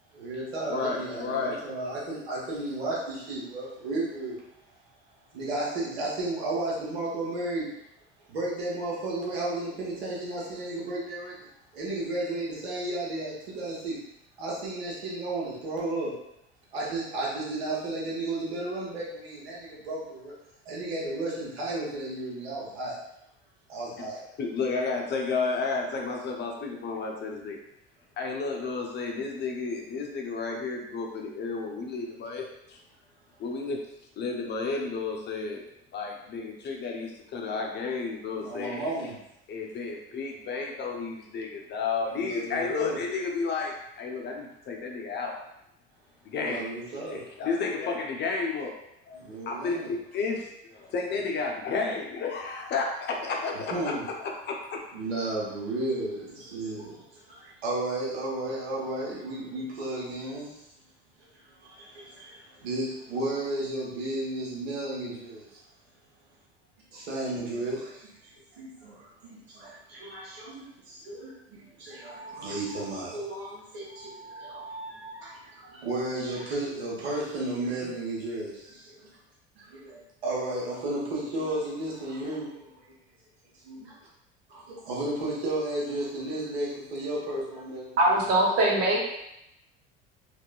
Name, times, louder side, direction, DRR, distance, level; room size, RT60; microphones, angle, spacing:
voice 1, 0.1-4.4 5.3-7.7 8.3-11.5 11.7-14.0 14.4-16.1 16.7-20.3 20.6-23.0 23.7-24.2 38.4-39.2 42.1-43.0 46.3-47.3 49.1-49.9 53.5-54.1 54.9-60.6 61.3-65.6 66.9-79.1 79.7-82.9 83.6-83.9 84.5-88.4, right 2 dB, 90° right, -5 dB, 0.9 m, -33 dB
voice 2, 0.7-1.6 24.4-27.6 28.2-32.8 33.4-33.9 34.2-35.7 35.9-38.9 39.5-45.4 46.2-46.6 47.1-48.7 49.1-49.2 49.5-53.9 54.5-54.8, left 4 dB, 35° left, 1 dB, 0.5 m, -32 dB
voice 3, 88.0-89.0, right 1 dB, 50° right, -3 dB, 1.0 m, -22 dB
2.8 x 2.3 x 2.2 m, 0.82 s
hypercardioid pair, 75°, 30 cm